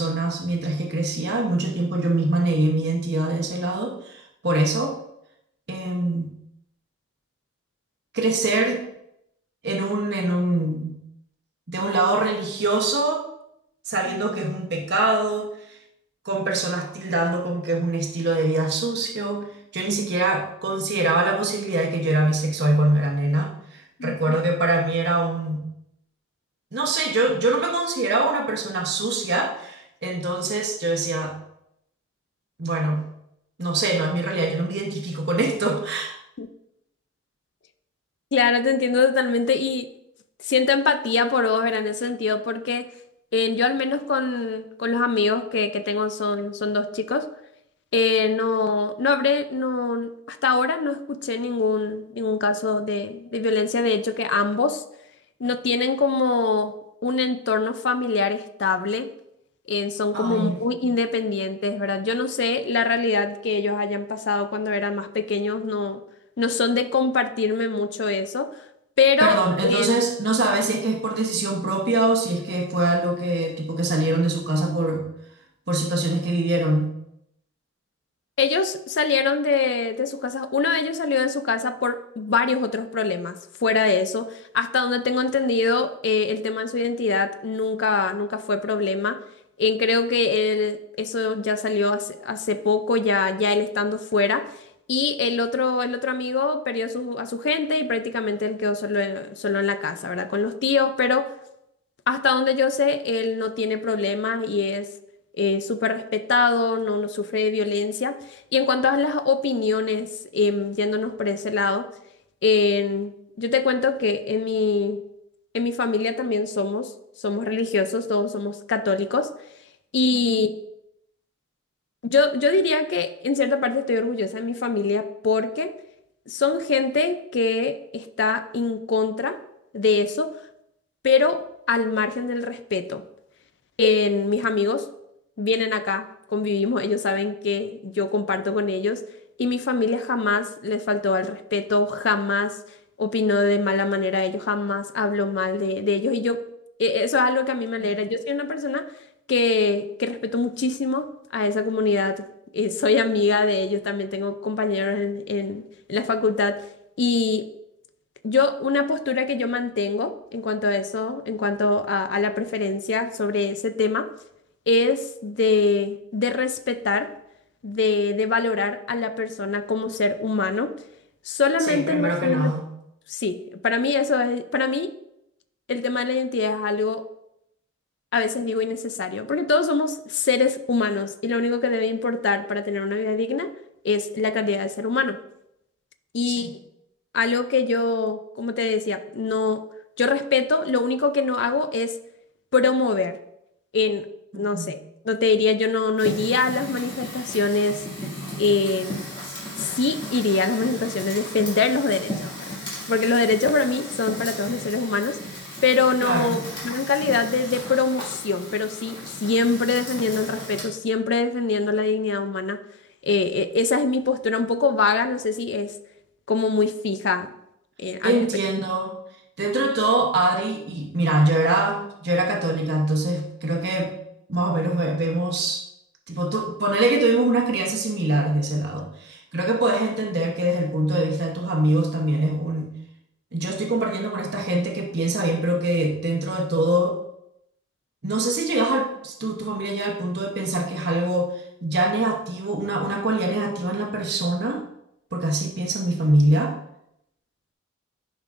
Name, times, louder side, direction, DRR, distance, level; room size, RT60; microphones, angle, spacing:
voice 1, 0.0-4.9 5.7-6.3 8.1-8.8 9.6-10.9 11.7-13.3 13.9-15.8 16.2-19.5 19.7-25.6 26.7-31.3 32.6-33.0 33.6-36.2 60.1-60.6 69.2-75.0 75.7-76.9 120.1-120.4 147.8-147.9 171.6-172.6 186.3-186.5 194.3-194.7 206.0-206.4 218.0-219.0 219.4-223.9 224.3-225.7 226.1-232.7 233.3-237.0 238.0-244.6 245.1-246.5, right 2 dB, 55° right, 1 dB, 0.9 m, -23 dB
voice 2, 24.0-24.4 36.4-36.5 38.3-39.9 40.4-42.9 43.3-47.3 47.9-54.8 55.4-56.7 57.0-59.1 59.7-66.0 66.4-68.5 69.0-69.4 69.6-70.0 78.4-89.2 89.6-94.5 94.9-101.3 102.1-104.9 105.4-111.9 112.4-113.1 113.4-115.0 115.5-116.9 117.2-119.3 119.9-120.5 122.0-125.7 126.3-129.4 129.7-130.3 131.0-133.0 133.8-134.8 135.4-139.0 139.4-142.6 143.0-146.4 146.8-148.9 149.3-152.2 152.5-155.6 155.9-156.6 157.0-157.4 158.2-164.1 164.7-167.1 167.6-170.7 171.3-172.5 173.1-173.4 173.6-174.9 175.7-177.0 178.1-183.5 183.8-185.2 186.1-186.6 187.1-189.6 190.0-191.9 192.5-193.2 193.7-194.1 194.3-194.8 195.0-197.8 198.4-199.0 199.6-202.6 202.9-205.2 205.6-212.6 213.0-215.7 216.3-217.3 217.8-218.2, left 4 dB, 60° left, 11 dB, 0.4 m, -23 dB
Fire, 196.0-210.6, equal, 25° left, 2.3 m, -35 dB
10.5 x 5.3 x 2.5 m, 0.78 s
head